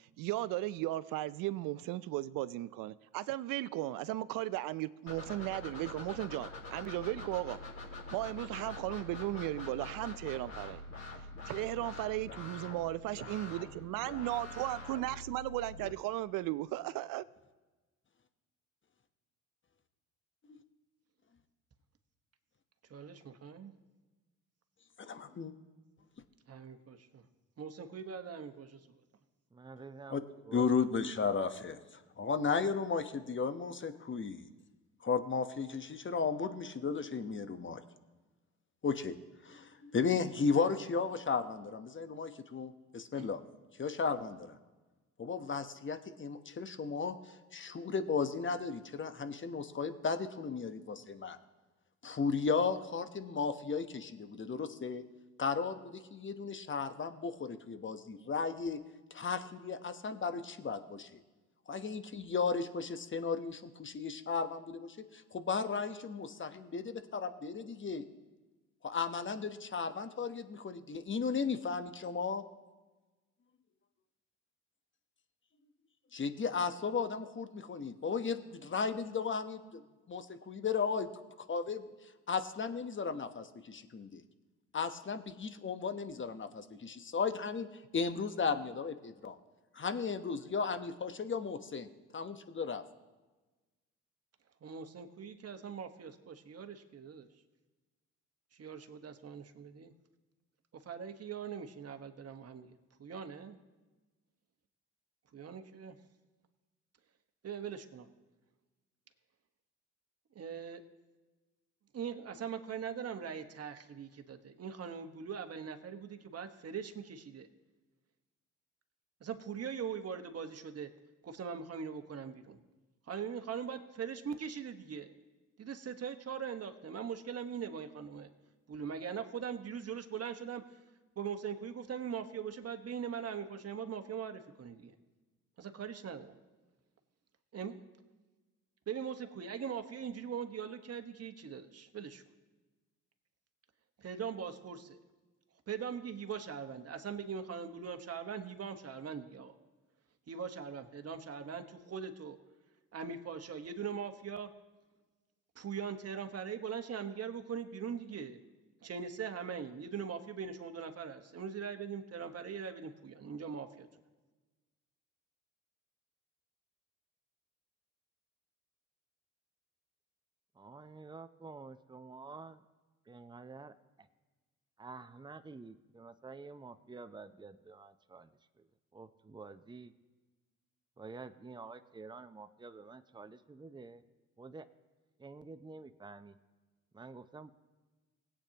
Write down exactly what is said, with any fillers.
یا داره یارفرزی محسن رو تو بازی بازی میکنه. اصلا ول کن، اصلا ما کاری به امیر محسن نداریم، ول کن محسن جان، امیر جان ول کن آقا. ما امروز هم خانم بلور میاریم بالا، هم تهران فرایی. تهران فرایی تو روز معارفش این بوده که من ناتو هم، تو نقش منو بلند کردی خانم بلور. چالش میخوایم؟ بده من. امیر پاشا. محسن کوی بعد امیر پاشا صحبت. من ریدم درود به شرفت. آقا نه یه رو مایک دیگه. آقا محسن کویی کارت مافیا کشی چرا آمبول میشی داداش این میه رو مایک؟ اوکی. ببین هیوا رو کیا آقا شهروند دارن؟ بزنید رو مایک تو. بسم الله. کیا شهروند دارن؟ بابا وصیت ام... چرا شما شعور بازی ندارید؟ چرا همیشه نسخه‌های بدتون رو میارید واسه من؟ پوریا کارت مافیایی کشیده بوده، درسته؟ قرار بوده که یه دونه شهروند بخوره توی بازی. رأی تأخیری اصلا برای چی باید باشه؟ خب اگه این که یارش باشه، سناریوشون پوشه یه شهروند بوده باشه، خب باید رأیش مستقیم بده به طرف بره دیگه. خب عملا دارید شهروند تارگت میکنید دیگه. اینو نمیفهمید شما؟ جدی اعصاب آدمو خورد میکنید. بابا یه رأی بدید آقا همین محسن کویی بره. آقا کاوه اصلا نمیذارم نفس بکشی تو این دیگه، اصلا به هیچ عنوان نمیذارم نفس بکشی. سایت همین امروز در میاد آقای پدرام، همین امروز یا امیر پاشا یا محسن، تموم شد و رفت. محسن کویی که اصلا مافیاست باشه یارش که داداش یارش با دست من نشون بدی. با فرایی که یار نمیشین اول برم و هم دیگه. پویانه پویانه که ببین ولش کنم. این اصلا من کاری ندارم رأی تأخیری که داده. این خانم بلو اولین نفری بوده که باید فرش میکشیده. مثلا پوریا یهو وارد بازی شده گفته من میخوام اینو بکنم بیرون. خانم این خانم باید فرش میکشیده دیگه. دیده ستای چهار رو انداخته. من مشکلم اینه با این خانم بلو. مگر نه خودم دیروز جلوش بلند شدم با محسن کویی گفتم این مافیا باشه بعد بین من و امیر پاشا اماد مافیا معرفی کنید دیگه. مثلا کاریش ندارم. ام... ببین محسن کویی اگه مافیا اینجوری با اون دیالوگ کردی که هیچی داداش ولش کن. پدرام بازپرسه. پدرام میگه هیوا شهرونده. اصلا بگیم این خانم بلو هم شهروند، هیوا هم شهروند دیگه آقا. هیوا شهروند، پدرام شهروند، تو خودتو امیر پاشا یه دونه مافیا، پویان تهران فرایی بلند شین همدیگه رو بکنید بیرون دیگه. چین سه همه این. یه دونه مافیا بین شما دو نفر هست. امروز رای بدیم تهران فرایی، رای بدیم پویان. اینجا مافیاتون. آقا نگاه کن، شما اینقدر احمقید که مثلا یه مافیا باید بیاد به من چالش بده. خب تو بازی باید این آقای تهران مافیا به من چالش بده. خود خنگت نمیفهمی. من گفتم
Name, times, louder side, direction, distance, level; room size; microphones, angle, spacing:
voice 1, 0.2-7.6 8.1-10.8 11.5-17.2, right 16 dB, 65° right, 0.5 m, -36 dB
sound 1, 5.1-15.9, left 2 dB, 50° left, 3.8 m, -45 dB
voice 2, 22.9-23.7 26.5-27.2 27.6-28.8 43.1-43.3 94.6-97.3 98.5-99.9 100.8-102.7 103.0-103.5 105.3-106.0 107.4-108.1 110.3-110.8 111.9-117.5 119.2-120.9 121.2-122.6 123.1-125.1 125.6-128.3 128.7-130.6 131.2-134.9 135.6-136.3 137.5-137.8 138.9-142.2 144.0-145.0 145.7-149.5 150.3-152.4 152.9-154.5 155.5-158.4 158.8-163.9, right 7 dB, 40° right, 1.3 m, -41 dB
voice 3, 25.0-25.5 30.1-30.2 30.5-34.4 35.0-37.8 38.8-39.1 39.4-43.4 43.8-44.5 45.2-47.2 47.5-51.4 52.0-55.0 55.4-58.8 59.1-61.2 61.7-68.0 68.8-72.4 76.1-79.8 80.1-81.1 81.5-81.9 82.3-84.2 84.7-87.7 87.9-89.4 89.8-92.8, left 5 dB, 30° left, 1.1 m, -35 dB
voice 4, 29.5-30.7 170.6-172.6 173.1-173.7 174.8-178.3 178.9-179.9 181.0-184.0 184.4-184.7 185.2-186.4 186.9-187.5, right 4 dB, 10° right, 0.7 m, -49 dB
20.5 x 8.6 x 2.9 m
hypercardioid pair, 50°, 36 cm